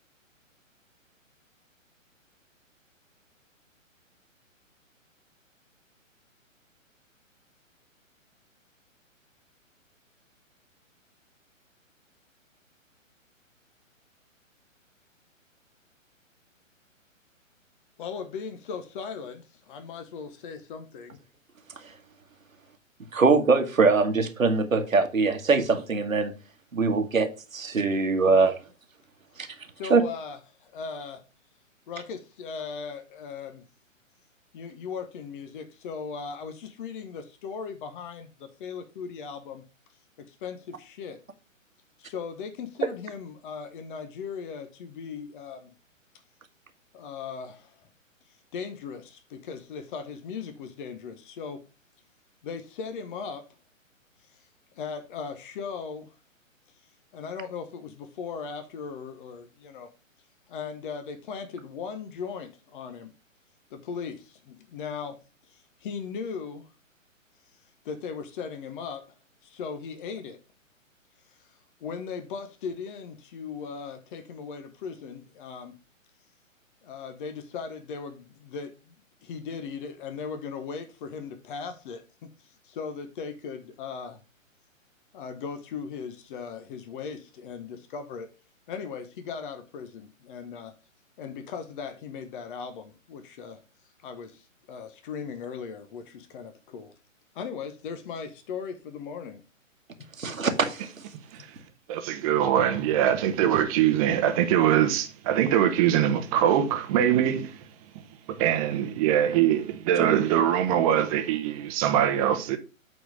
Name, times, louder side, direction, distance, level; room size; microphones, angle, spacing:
voice 1, 18.0-21.2 28.2-28.5 29.8-31.2 31.9-33.6 34.5-39.6 40.2-41.2 42.0-45.7 46.9-47.8 48.5-51.6 52.4-53.4 54.2-54.5 54.7-56.1 57.1-59.9 60.5-63.1 63.7-65.2 65.5-66.7 67.8-69.0 69.4-70.4 71.3-75.7 76.8-78.9 79.2-84.2 85.1-88.3 88.7-90.7 91.2-93.6 94.0-96.9 97.3-99.4, left 6 dB, 40° left, 1.2 m, -38 dB
voice 2, 23.1-26.3 26.7-28.5 29.4-29.5 29.9-30.0 100.2-100.9, right 4 dB, 85° right, 1.5 m, -22 dB
voice 3, 101.9-107.5 108.3-112.6, right 10 dB, 25° right, 0.9 m, -23 dB
8.1 x 4.3 x 5.0 m
figure-of-eight pair, 130°, 40 cm